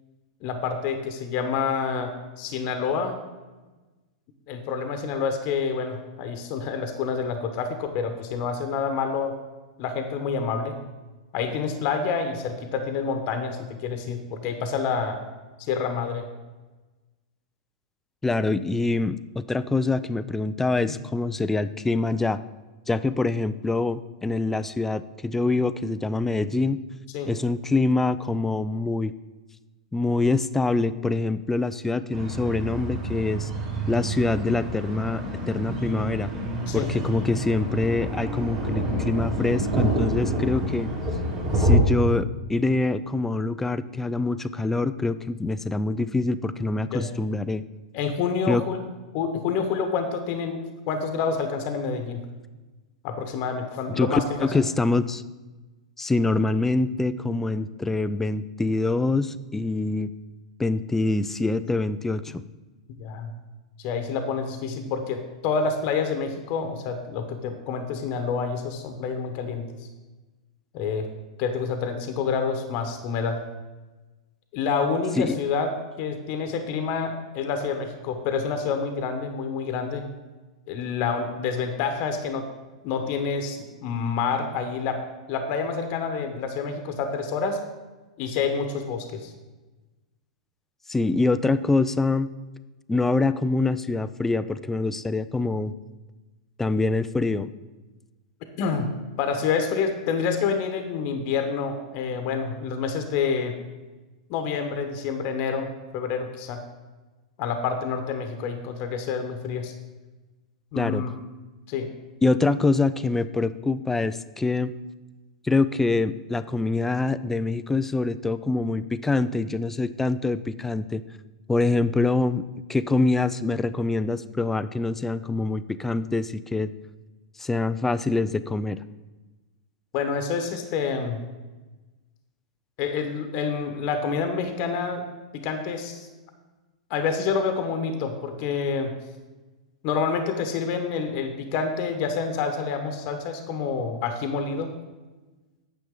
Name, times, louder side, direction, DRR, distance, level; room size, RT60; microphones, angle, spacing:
voice 1, 0.4-3.2 4.5-9.3 9.8-10.8 11.3-15.2 15.6-16.2 27.1-27.3 36.7-36.9 46.9-47.0 47.9-48.8 49.1-52.2 53.0-54.5 63.0-63.3 63.8-69.6 70.7-71.1 71.4-73.4 74.5-75.7 76.0-80.1 80.7-82.5 82.8-85.0 85.3-87.6 88.2-89.3 98.6-98.9 99.2-103.5 104.3-106.6 107.4-109.7 110.7-111.1 111.7-111.9 129.9-131.2 132.8-135.1 135.3-136.1 136.9-138.9 139.8-144.7, left 5 dB, 45° left, 7 dB, 1.0 m, -28 dB
voice 2, 18.2-22.4 22.9-26.8 27.3-29.1 29.9-33.5 33.9-36.3 36.7-40.9 41.6-47.6 48.5-48.6 54.0-55.2 56.0-60.1 60.6-62.4 75.2-75.4 90.9-92.3 92.9-95.7 96.6-97.5 110.8-111.0 112.2-114.7 115.4-121.0 121.5-122.4 122.7-126.7 127.4-128.8, left 3 dB, 10° left, 13 dB, 0.3 m, -25 dB
sound 1, 32.1-41.8, equal, 50° right, 2.8 m, -27 dB
9.2 x 6.9 x 3.8 m, 1.2 s
hypercardioid pair, 105°, 3 cm